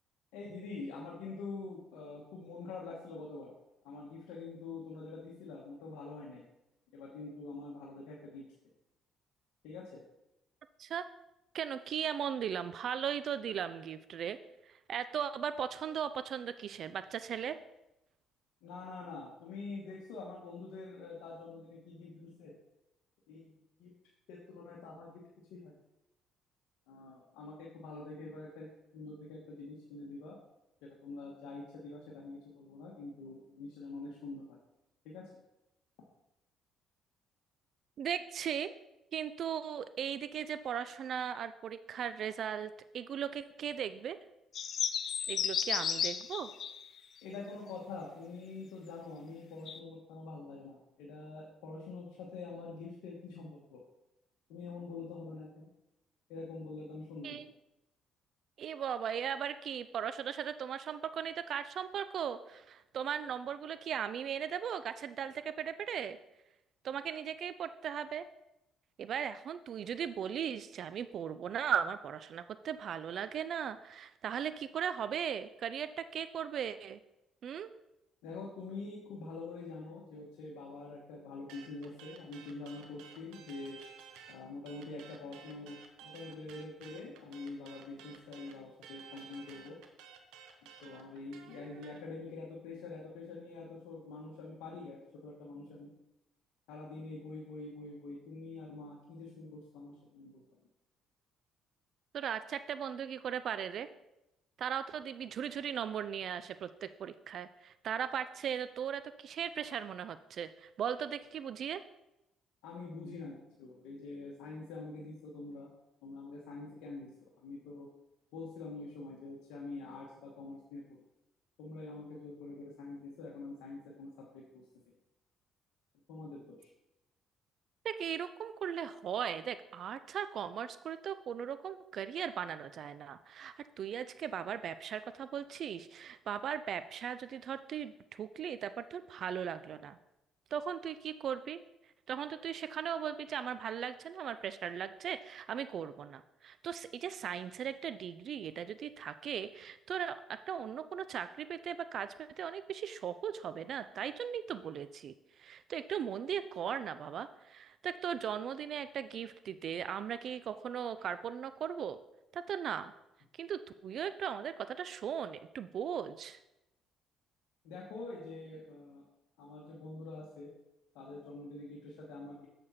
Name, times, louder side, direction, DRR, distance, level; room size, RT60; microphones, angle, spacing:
voice 1, 0.3-3.5 3.8-6.5 6.9-8.4 9.6-10.0 18.6-22.5 23.3-23.5 23.8-23.9 24.3-25.2 25.5-25.8 26.9-30.3 30.8-34.6 35.0-35.3 47.2-53.8 54.5-55.7 56.3-57.4 78.2-83.8 84.3-89.8 90.6-95.9 96.7-100.6 112.6-115.7 116.0-117.9 118.3-121.0 121.6-124.6 126.1-126.7 167.6-169.0 169.4-170.5 170.9-172.5, left 3 dB, 85° left, -3 dB, 1.4 m, -45 dB
voice 2, 11.5-14.4 14.6-17.6 38.0-38.7 39.1-44.2 45.3-46.5 57.2-57.5 58.6-66.2 66.8-68.3 69.0-77.0 77.4-77.7 102.1-103.9 104.6-111.8 127.8-140.0 140.5-141.6 142.1-162.0 162.3-162.9 163.3-166.4, right 8 dB, 60° right, 12 dB, 0.4 m, -38 dB
Dawn Chorus - Birdsong - London - UK, 44.5-47.0 49.7-49.8, left 8 dB, 60° left, 0.6 m, -33 dB
sound 1, 81.5-84.4 84.7-92.0, right 7 dB, 85° right, 0.9 m, -53 dB
7.3 x 6.7 x 4.2 m, 0.90 s
cardioid pair, 85°, 0 cm